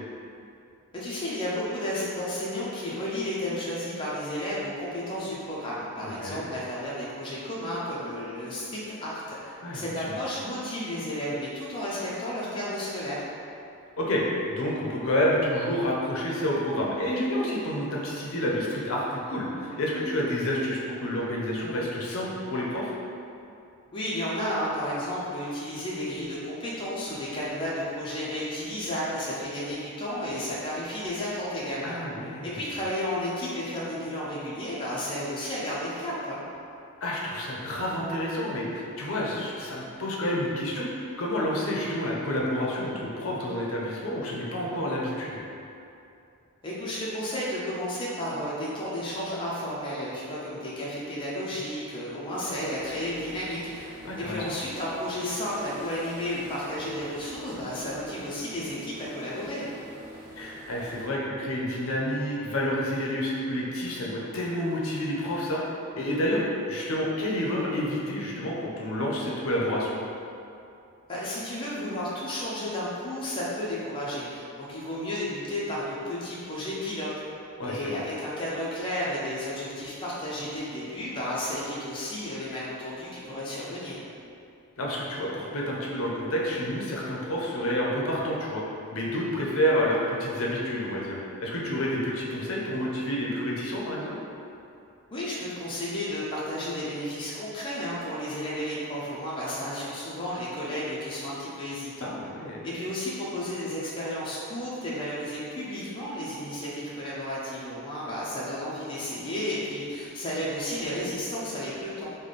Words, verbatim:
Tu sais, il y a beaucoup d'ense- d'enseignants qui relient les thèmes choisis par les élèves aux compétences du programme. Par exemple, à travers des projets communs comme le street art. Ah, Cette effectivement. approche motive les élèves, mais tout en respectant leur cadre scolaire. Ok, donc on peut quand même toujours raccrocher ça au programme. Et j'aime bien aussi ton, ta petite idée là de street art, c'est cool. Et est-ce que tu as des astuces pour que l'organisation reste simple pour les profs? Oui, il y en a, hein, par exemple, utiliser des grilles de compétences ou des canevas de projets réutilisables, ça fait gagner du temps et ça clarifie les attentes également. Ah Et puis, ouais. travailler en équipe et faire des bilans réguliers, bah, ça aide aussi à garder le cap, hein. Ah, je trouve ça grave intéressant, mais tu vois, ç- ça me pose quand même une question. Comment lancer justement la collaboration entre profs dans un établissement où ce n'est pas encore l'habitude? Écoute, je te conseille de commencer par euh, des temps d'échange informels, tu vois, comme des cafés pédagogiques, euh, au moins ça aide à créer une dynamique. Ouais, Et t'as puis raison. ensuite, un projet simple à co-animer ou partager des ressources, bah, ça motive aussi les équipes à collaborer. Ah, c'est vrai que créer une dynamique, valoriser les réussites collectives, ça doit tellement motiver les profs, ça. Et, et d'ailleurs, justement, quelle erreur éviter justement quand on lance cette collaboration? Bah, si tu veux vouloir tout changer d'un coup, ça peut décourager. Donc il vaut mieux débuter par de petits projets pilotes. Ouais, je Et vois. avec un cadre clair et des objectifs partagés dès le début, bah, ça évite aussi euh, les malentendus qui pourraient survenir. Non, parce que tu vois, pour te mettre un petit peu dans le contexte, chez nous, certains profs seraient un peu partants, tu vois. Mais d'autres préfèrent euh, leurs petites habitudes, on va dire. Est-ce que tu aurais des petits conseils pour motiver les plus réticents, par exemple? Oui, je peux te conseiller de partager des bénéfices concrets, hein, pour les élèves et les profs. Au moins, bah, ça rassure souvent les collègues qui sont un petit peu Ah hésitants. Et ouais. puis aussi proposer des expériences courtes et valoriser publiquement les initiatives collaboratives. Au moins, bah, ça donne envie d'essayer et puis ça lève aussi les résistances avec le temps.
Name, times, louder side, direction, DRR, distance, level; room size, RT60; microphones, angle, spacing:
voice 1, 0.9-13.3 23.9-32.0 32.4-36.4 46.6-53.9 54.2-59.7 71.1-77.1 77.6-84.0 95.1-102.1 102.6-112.1, left 1 dB, 20° left, -7 dB, 0.4 m, -32 dB
voice 2, 6.0-6.4 9.6-10.2 14.0-14.2 14.5-22.9 31.8-32.5 37.0-40.9 41.2-45.4 54.0-54.4 60.4-65.6 65.9-70.0 77.6-78.0 84.8-88.6 88.9-94.1 102.0-102.7, left 1 dB, 70° left, -4 dB, 0.6 m, -29 dB
sound 1, 52.4-61.1, equal, 10° right, 1.1 m, -45 dB
3.2 x 2.2 x 4.0 m, 2.6 s
head